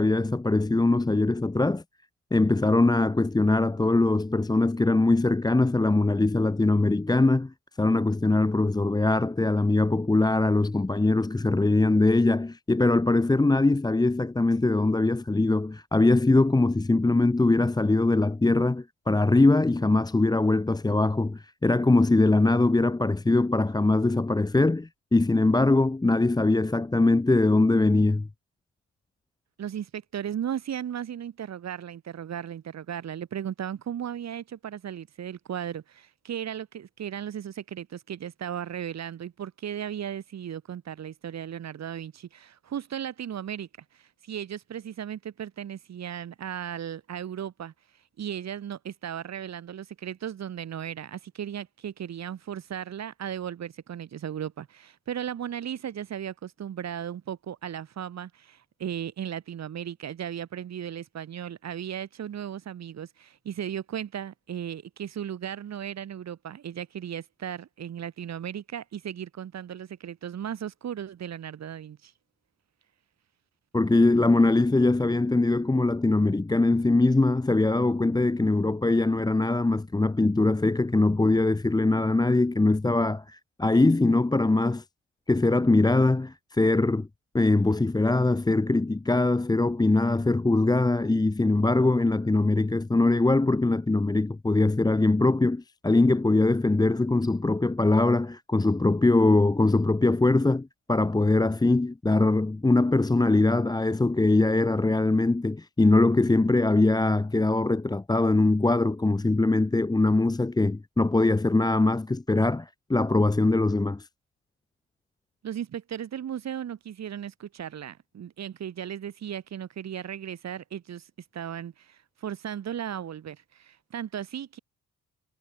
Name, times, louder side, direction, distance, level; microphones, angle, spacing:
voice 1, 0.0-1.8 2.3-28.3 73.7-84.8 85.3-87.1 87.3-114.1, left 2 dB, 15° left, 1.2 m, -22 dB
voice 2, 29.6-72.1 115.4-124.6, right 9 dB, 60° right, 6.2 m, -36 dB
cardioid pair, 90°, 30 cm